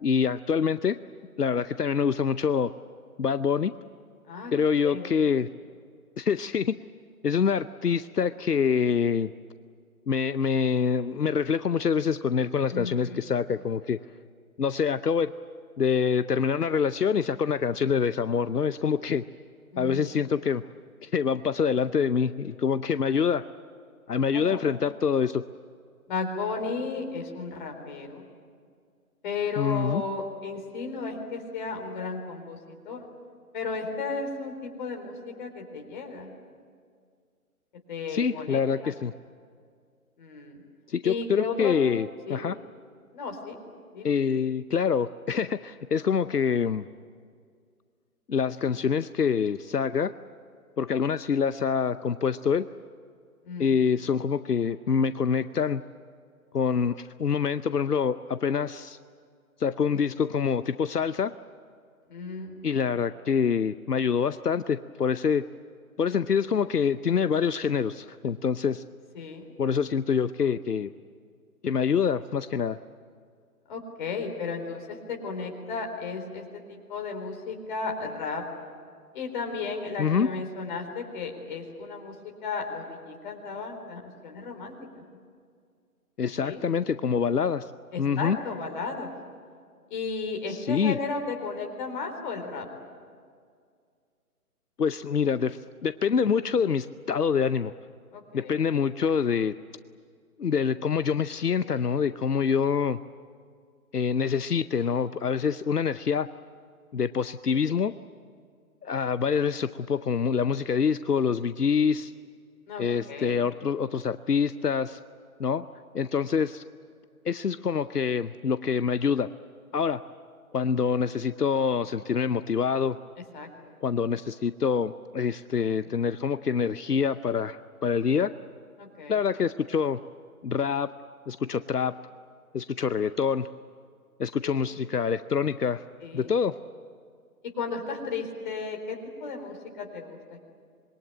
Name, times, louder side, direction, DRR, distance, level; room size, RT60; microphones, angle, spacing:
voice 1, 0.0-1.0 1.4-2.7 3.2-3.7 4.5-5.5 6.2-6.8 7.2-9.3 10.1-14.0 14.6-15.3 15.8-19.2 19.8-20.6 21.0-23.4 24.1-25.4 29.6-30.0 38.1-39.1 40.9-42.6 44.0-46.9 48.3-50.1 50.8-52.7 53.6-55.8 56.5-59.0 59.6-61.3 62.6-65.4 66.0-68.8 69.6-70.9 71.6-72.8 80.0-80.3 86.2-87.7 88.0-88.4 90.5-91.0 94.8-97.7 98.3-99.5 100.4-103.0 103.9-106.3 106.9-107.9 108.8-112.1 112.8-115.0 115.4-115.6 115.9-116.6 117.2-119.3 119.7-120.0 120.5-123.0 123.8-128.3 129.1-130.0 130.4-130.9 131.3-131.9 132.5-133.5 134.2-135.8 136.1-136.6, left 6 dB, 80° left, 14 dB, 0.8 m, -26 dB
voice 2, 12.7-13.2 19.7-20.1 24.3-24.6 26.1-28.2 29.2-33.1 33.5-35.1 35.4-36.3 37.9-38.9 40.2-40.6 41.0-41.8 42.3-42.4 43.1-43.6 43.9-44.1 53.4-53.7 62.1-62.7 69.1-69.5 73.7-78.4 79.1-82.1 82.4-85.0 86.4-86.6 87.9-89.1 89.9-92.7 98.1-98.6 112.7-113.5 123.3-123.7 128.8-129.2 134.4-134.6 136.0-136.3 137.6-140.2, left 4 dB, 30° left, 3 dB, 4.0 m, -34 dB
26.5 x 22.0 x 9.0 m, 2.1 s
figure-of-eight pair, 140°, 46 cm